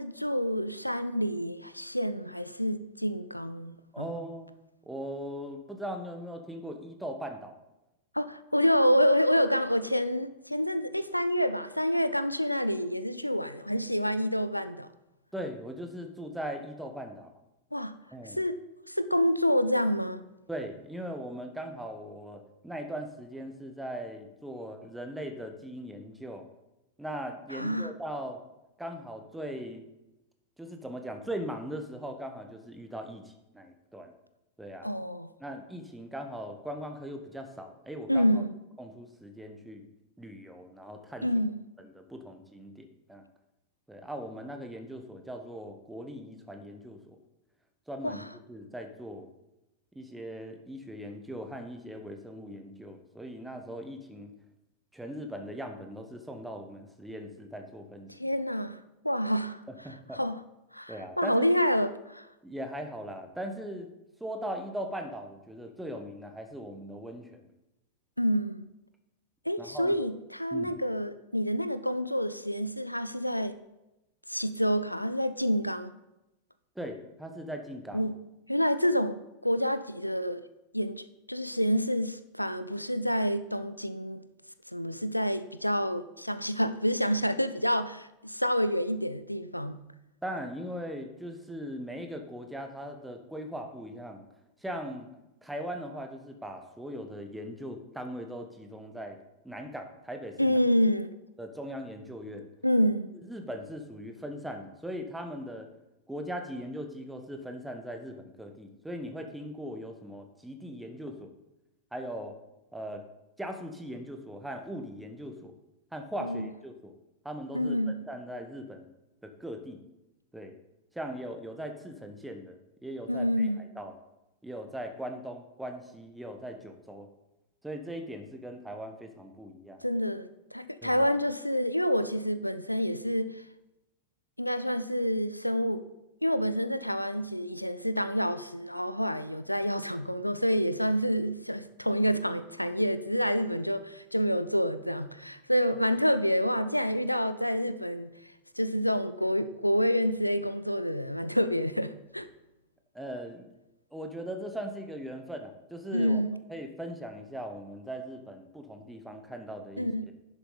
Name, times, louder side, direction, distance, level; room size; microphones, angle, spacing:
voice 1, 0.0-4.1 8.1-14.9 17.7-18.0 18.2-18.6 18.9-20.2 27.5-27.9 34.8-35.3 38.1-38.5 41.2-41.6 48.0-48.2 58.1-58.8 59.0-59.6 60.1-60.4 60.7-62.3 68.2-68.7 69.5-73.6 74.3-76.0 77.9-78.2 78.5-80.5 80.7-84.2 84.7-89.8 100.4-101.1 102.6-103.1 116.2-116.5 117.5-118.0 123.1-123.6 129.8-133.4 134.4-135.8 136.2-152.3 155.9-156.4 159.8-160.1, equal, 90° left, 0.4 m, -28 dB
voice 2, 3.9-4.5 4.9-7.6 15.3-17.3 18.1-18.4 20.5-26.4 27.0-28.4 28.8-29.8 30.6-34.1 34.6-34.9 35.4-38.4 38.8-39.9 40.2-41.3 41.8-43.2 43.9-47.2 47.9-49.3 49.9-54.3 54.9-58.3 59.8-60.2 60.9-61.5 62.4-63.9 64.2-67.5 69.6-70.0 70.5-70.7 76.7-78.1 90.2-94.2 94.6-95.1 95.4-99.2 99.4-100.6 101.4-102.5 103.2-105.7 106.1-111.3 111.9-112.3 112.7-113.0 113.4-115.5 115.9-116.9 117.2-117.8 118.0-118.9 119.2-119.8 120.3-120.6 120.9-124.0 124.4-127.1 127.6-129.8 130.8-131.0 152.9-153.5 153.9-156.2 156.5-159.9, equal, 5° right, 1.2 m, -39 dB
11.0 x 7.0 x 4.0 m
figure-of-eight pair, 90°, 0 cm